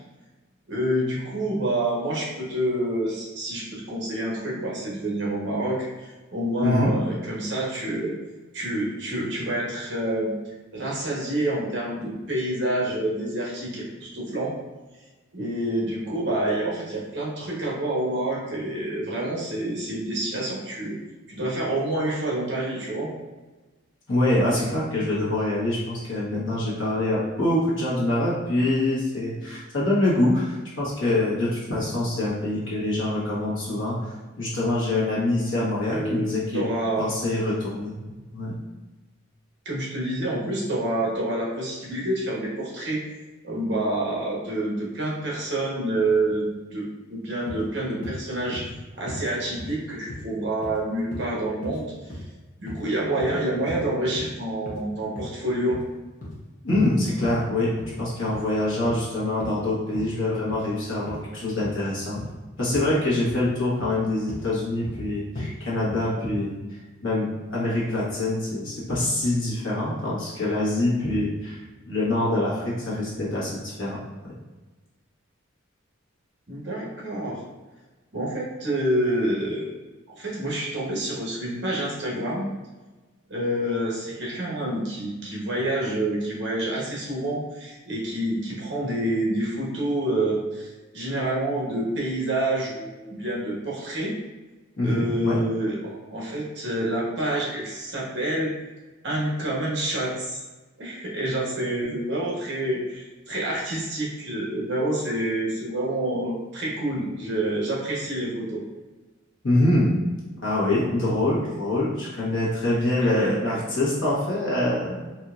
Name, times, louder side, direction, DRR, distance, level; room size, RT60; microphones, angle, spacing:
voice 1, 0.7-5.9 6.3-8.1 8.5-10.3 10.7-14.6 15.3-21.0 21.3-23.1 35.9-37.1 39.6-43.0 43.4-48.7 49.0-51.9 52.6-55.8 76.5-77.4 78.1-79.7 80.1-82.5 83.3-94.1 94.8-98.5 99.0-100.4 100.8-108.6 113.0-113.6, right 1 dB, 55° right, -4 dB, 1.1 m, -27 dB
voice 2, 24.1-34.0 34.4-36.6 37.0-37.9 38.3-38.5 56.6-57.7 58.0-62.2 62.6-66.6 67.0-74.0 74.2-74.3 94.8-95.4 109.4-109.9 110.4-115.0, left 1 dB, 65° left, -6 dB, 1.3 m, -25 dB
sound 1, 47.5-47.7 48.0-48.2 48.5-48.8 49.1-49.2 49.6-49.7 50.1-50.2 50.6-50.8 51.1-51.3 51.6-51.8 52.1-52.3 52.7-52.8 53.2-53.3 53.7-53.9 54.2-54.3 54.7-54.8 55.2-55.3 55.7-56.4 56.7-56.9 57.2-57.5 57.8-58.0 58.3-58.5 58.8-59.0 59.4-59.6 59.9-60.1 60.5-60.7 61.1-61.2 61.6-61.8 62.2-62.4 62.7-62.9 63.3-63.5 63.8-64.0 64.3-64.5 64.8-65.1 65.4-65.5 65.9-66.1, left 1 dB, 40° left, 0.9 m, -36 dB
4.3 x 2.7 x 2.5 m, 1.2 s
head